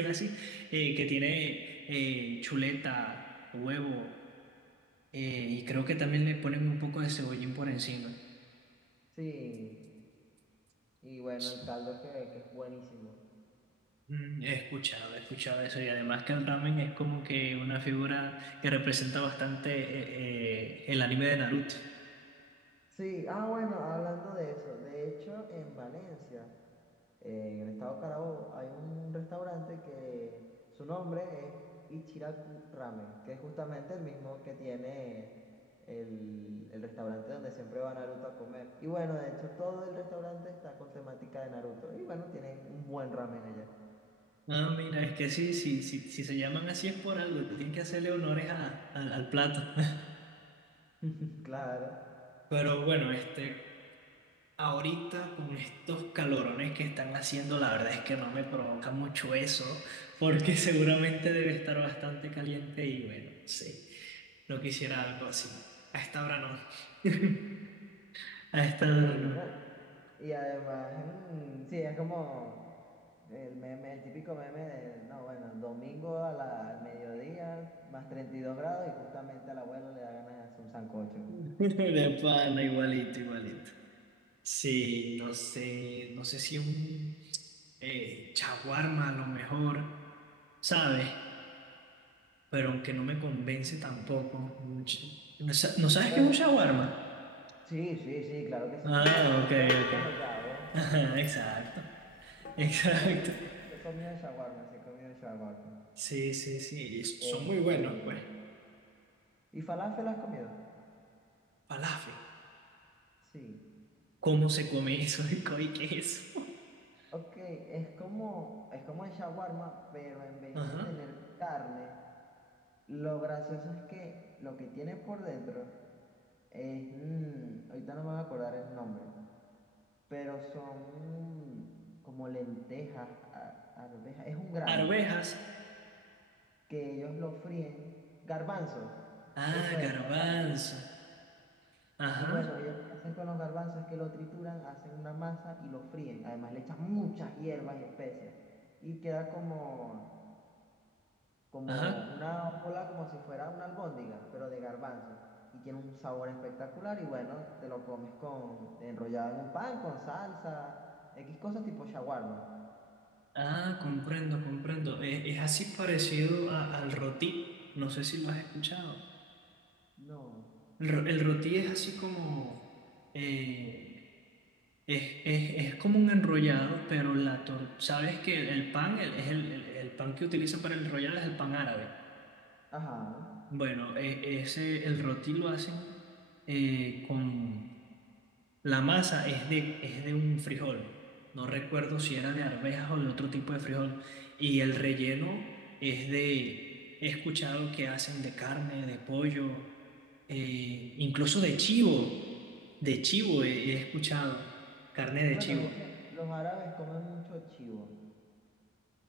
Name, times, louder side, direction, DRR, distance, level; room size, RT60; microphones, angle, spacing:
voice 1, 0.0-3.2 3.5-4.2 5.1-8.2 11.4-11.5 14.1-21.8 44.5-50.0 52.5-53.6 54.6-65.6 65.9-67.5 68.1-69.4 81.3-83.6 84.5-87.4 87.8-89.9 90.6-91.2 92.5-96.9 98.8-100.1 100.7-101.9 102.2-103.4 106.0-108.2 111.7-112.2 114.2-116.5 120.5-120.9 134.7-135.4 139.4-140.8 142.0-142.5 151.7-152.0 163.3-167.4 167.8-169.0 170.8-172.6 173.1-173.9 174.9-182.0 183.5-185.9 186.5-187.7 188.6-190.9 191.3-195.5 195.8-196.6 197.0-199.6 200.3-202.2 202.8-204.5 204.9-205.7, right 3 dB, 50° right, 9 dB, 0.5 m, -32 dB
voice 2, 9.2-9.8 11.0-13.2 23.0-26.5 27.2-30.4 30.8-31.5 31.9-35.3 35.9-43.7 51.0-52.0 68.9-69.5 70.2-72.6 73.2-81.3 93.6-94.1 96.1-96.4 97.7-100.7 102.4-103.3 103.7-105.8 107.2-108.3 109.5-110.6 113.3-113.6 117.1-122.0 122.9-125.7 126.5-129.1 130.1-131.7 132.0-134.9 136.7-137.9 138.2-139.0 139.5-140.6 142.1-148.4 148.8-150.1 151.5-155.2 155.5-160.8 161.1-162.5 170.0-170.5 182.7-183.3 205.3-208.0, equal, ahead, 1 dB, 1.0 m, -41 dB
sound 1, 99.0-104.1, left 3 dB, 40° left, 0.8 m, -38 dB
19.0 x 6.6 x 8.2 m, 2.7 s
head